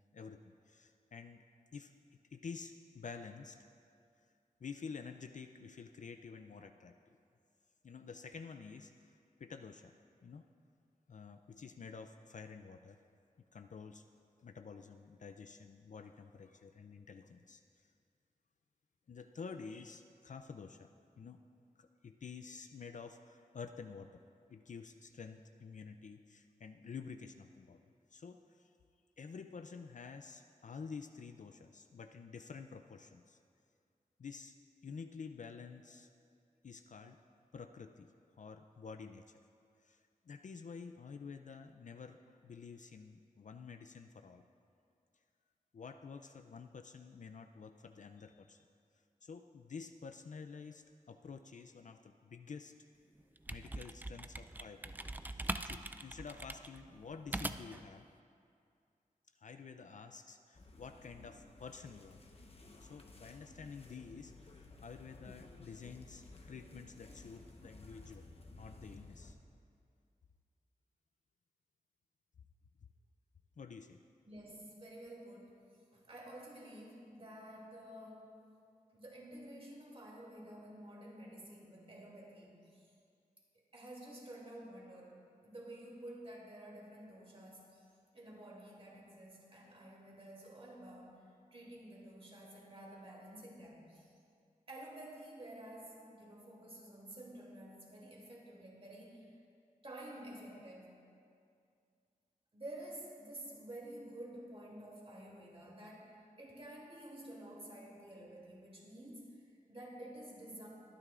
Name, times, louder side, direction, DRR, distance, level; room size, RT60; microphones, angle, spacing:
voice 1, 0.1-1.4 1.7-1.9 2.3-3.6 4.6-7.0 7.8-9.1 9.4-9.9 10.2-10.4 11.1-13.0 13.5-14.0 14.4-17.6 19.1-20.9 21.2-21.4 21.8-24.2 24.5-27.8 28.1-28.7 29.2-33.4 34.2-34.6 34.8-36.1 36.6-37.2 37.5-38.1 38.4-39.4 39.8-44.4 45.7-48.7 49.2-52.7 53.5-55.0 55.3-58.1 59.4-62.2 62.8-69.4 73.6-74.0, left 5 dB, 55° left, 7 dB, 0.4 m, -50 dB
sound 1, 53.2-57.9, right 2 dB, 10° right, 0.3 m, -42 dB
sound 2, 60.5-69.3, left 2 dB, 40° left, 1.0 m, -56 dB
voice 2, 74.2-75.6 75.9-78.4 78.9-82.9 83.7-87.9 88.1-91.2 91.5-94.1 94.7-99.4 99.8-101.0 102.5-110.7, right 1 dB, 40° right, -3 dB, 2.6 m, -51 dB
22.5 x 9.8 x 2.5 m, 2.4 s
wide cardioid pair, 100°, 15 cm